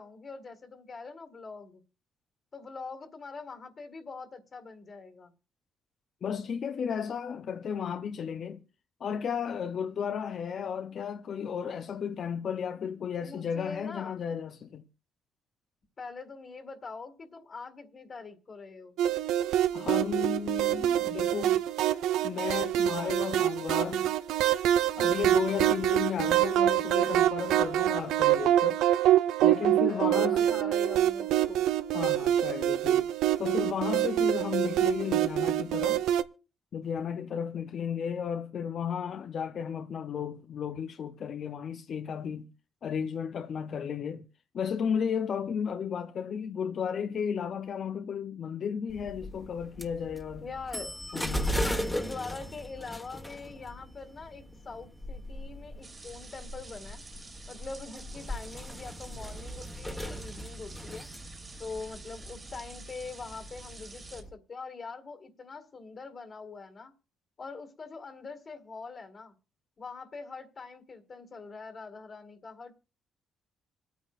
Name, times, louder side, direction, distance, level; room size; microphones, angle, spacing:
voice 1, 0.0-1.8 2.5-5.3 13.2-14.2 16.0-19.0 29.5-31.6 50.4-51.0 51.5-57.0 57.5-61.1 61.6-66.9 67.4-69.3 69.8-72.8, left 4 dB, 45° left, 1.9 m, -43 dB
voice 2, 6.2-8.6 9.0-14.9 19.7-21.6 22.2-24.1 25.0-28.8 29.4-30.6 31.9-33.1 33.4-36.0 36.7-42.5 42.8-44.3 44.5-50.5 51.1-51.6, left 7 dB, 60° left, 0.7 m, -34 dB
sound 1, 19.0-36.2, right 12 dB, 90° right, 0.5 m, -26 dB
sound 2, 48.9-64.3, equal, 5° left, 1.4 m, -38 dB
sound 3, 55.8-64.2, right 4 dB, 35° right, 2.5 m, -49 dB
26.0 x 9.3 x 2.5 m
cardioid pair, 90°, 0 cm